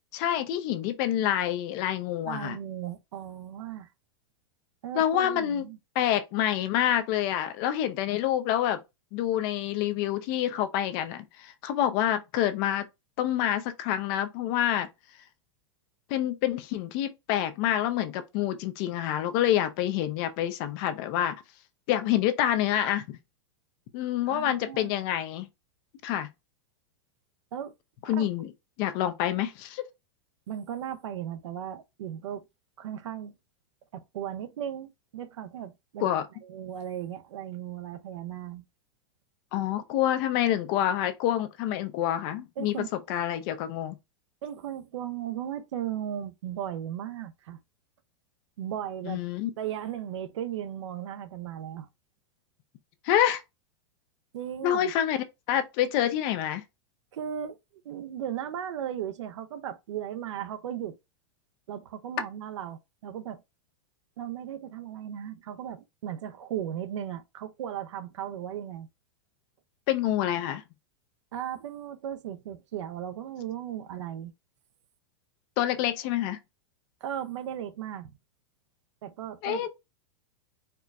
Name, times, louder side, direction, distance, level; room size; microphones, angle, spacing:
voice 1, 0.1-2.6 4.9-5.7 5.9-8.8 9.1-12.8 13.2-14.9 16.1-21.4 21.9-23.0 23.9-25.5 26.0-26.3 28.1-28.5 28.8-29.8 36.0-36.3 39.5-44.0 49.0-49.5 53.0-53.4 54.6-56.6 69.9-70.6 75.6-76.4 79.4-79.7, left 11 dB, 50° left, 0.6 m, -27 dB
voice 2, 2.2-3.9 4.8-5.8 24.3-24.9 27.5-27.7 28.1-28.3 30.5-32.4 32.8-33.3 33.9-36.1 36.4-38.6 42.6-42.9 44.4-47.6 48.6-49.2 49.6-51.9 54.3-54.9 57.1-57.6 57.8-61.0 61.7-63.4 64.2-68.9 71.3-74.3 77.0-78.1 79.0-79.7, right 10 dB, 75° right, 0.6 m, -36 dB
4.3 x 2.2 x 2.4 m
hypercardioid pair, 125°, 15 cm